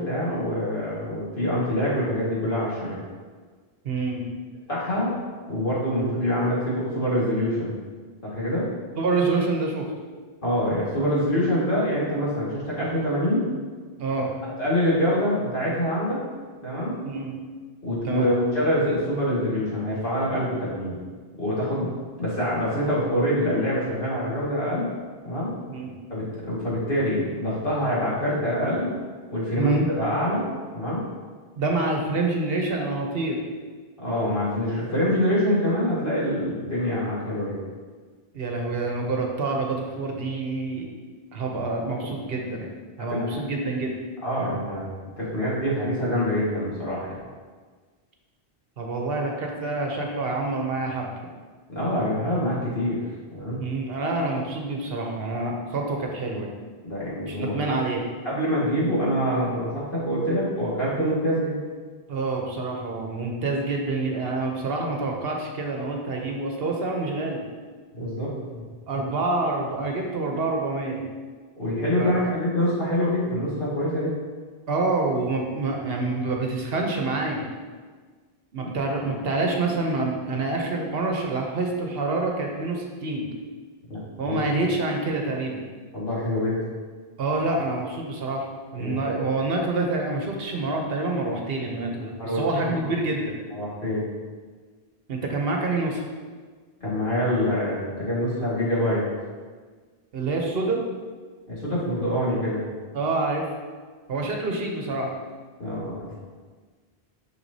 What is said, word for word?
italiano, ehm, di anti-lepre che di quell'ascia. بتاعها، وبرضه في عندك سوبر ريزوليوشن، صح كده؟ سوبر ريزولوشن ده شفته. اه يعني السوبر ريزوليوشن ده يعني انت مثلا شاشتك ألف وثمانين، اه هتقلل الجوده بتاعتها عندك، تمام، مم. وت- تمام. وتشغل زي السوبر ريزوليوشن هيرفع لك ألف وثمانين وتاخد، بس ع- بس انت اوريدي اللعبه شغاله على جوده اقل، تمام. مم. فبت... فبالتالي ضغطها هيبقى على الكارت اقل والفريمات مم. هتبقى اعلى، تمام. ده مع الفريم جنريشن هطير. اه مع الفريم جنريشن كمان هتلاقي الدنيا معاك حلوه جدا. يا لهوي، انا لو جربتها على جاد اوف وور دي هبقى مبسوط جدا، هبقى هتبقى مبسوط جدا جدا. اه يعني التقنيات دي حديثه جامده جدا بصراحه يعني. طب والله ده الكارت ده شكله هيعمر معايا حبة. اه يعني هيقعد معاك كتير، تمام. مم. انا انا مبسوط بيه بصراحة، انا خطوة كانت حلوة يعني، ده يعني مش هو ندمان عليه. قبل ما تجيبه انا لما نصحتك وقلت لك هو كارت ممتاز جدا. اه بصراحة هو ممتاز جدا جدا، انا بصراحة ما توقعتش كده، انا قلت هجيبه اصل هو سعره مش غالي. بالظبط. أربعة أربعة أنا جبته بأربعة أربعمية. والحلو ف كمان انت جبت نسخه حلوه جدا، نسخه كويسه جدا. اه وما ما يعني ما بتسخنش معايا، ما بتعر... ما بتعلاش مثلا ما... انا اخر مرة ش- لاحظت الحرارة كانت اتنين وستين، لا هو ما والله، قلتش عن كده تقريبا. والله حلو جدا. اه لا انا مبسوط بصراحه. مم. النا- هو النايترو ده تقريبا- انا ما شفتش المروحه تقريبا مروحتين النايترو ده، بس هو حجمه كبير جدا. مروحتين. انت كان معاك انهي نسخه؟ كان معايا ال- كنت جايب نسخه جيجا بايت، اللي هي السودا. هي سودا في برتقاني كده. اه عارف، هو شكله شيك بصراحه. اه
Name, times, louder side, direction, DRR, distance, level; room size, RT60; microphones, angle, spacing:
voice 1, 0.0-3.0 4.7-5.1 5.5-7.7 8.2-8.7 10.4-13.4 14.6-16.2 16.6-17.0 17.8-21.0 21.4-21.9 22.2-24.9 25.2-25.5 26.1-29.0 29.3-30.4 30.7-31.0 34.0-37.6 43.1-43.3 44.2-44.9 45.2-47.2 51.7-53.0 53.3-53.6 56.8-57.5 58.2-61.6 67.9-68.6 68.9-69.0 71.6-74.2 83.9-84.4 85.9-86.6 88.8-89.2 92.2-92.7 93.5-94.0 96.8-99.0 101.5-102.6 105.6-106.2, equal, 55° left, -8 dB, 2.0 m, -25 dB
voice 2, 3.8-4.3 9.0-9.9 14.0-14.3 17.0-17.4 18.0-18.3 25.7-25.9 29.6-29.9 31.6-33.4 38.3-40.9 41.3-42.7 43.0-44.0 48.8-51.1 53.6-56.5 57.3-58.0 62.1-67.4 68.9-71.0 72.0-72.3 74.7-77.5 78.5-83.3 84.2-85.6 87.2-93.3 95.1-96.0 100.1-100.8 102.9-103.4 104.1-105.1, right 3 dB, 65° right, 1 dB, 1.0 m, -27 dB
6.1 x 6.0 x 2.7 m, 1.5 s
omnidirectional pair, 1.1 m